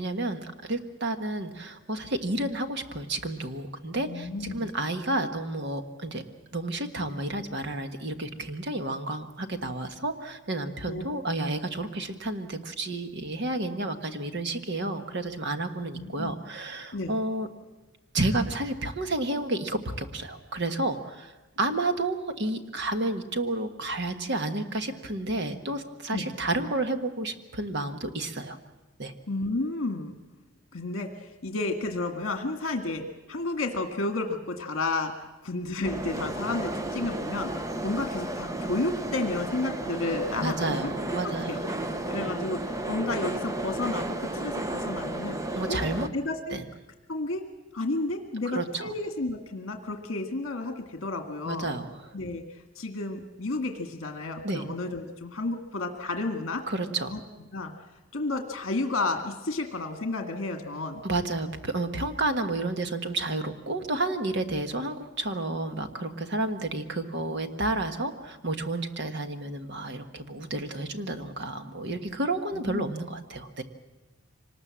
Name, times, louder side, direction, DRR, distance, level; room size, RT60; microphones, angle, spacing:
voice 1, 0.0-6.2 6.5-17.5 18.1-28.6 29.0-29.1 40.4-41.8 45.5-46.1 46.5-46.7 48.5-48.9 51.4-52.1 54.4-54.7 56.7-57.2 61.0-73.6, right 2 dB, 55° right, 7 dB, 1.5 m, -31 dB
voice 2, 4.1-4.7 10.9-11.0 15.9-16.3 16.9-17.2 26.1-26.3 29.3-30.2 30.7-35.1 35.4-40.9 41.2-41.6 42.1-45.4 45.7-45.8 46.1-46.6 47.1-47.4 47.7-51.7 52.1-52.4 52.8-56.6 57.1-57.2 57.5-57.7 58.1-61.0 72.5-72.9, left 2 dB, 60° left, 4 dB, 1.8 m, -31 dB
sound 1, 35.8-46.1, right 1 dB, 15° right, 0.8 m, -33 dB
24.5 x 19.5 x 7.5 m, 1.2 s
head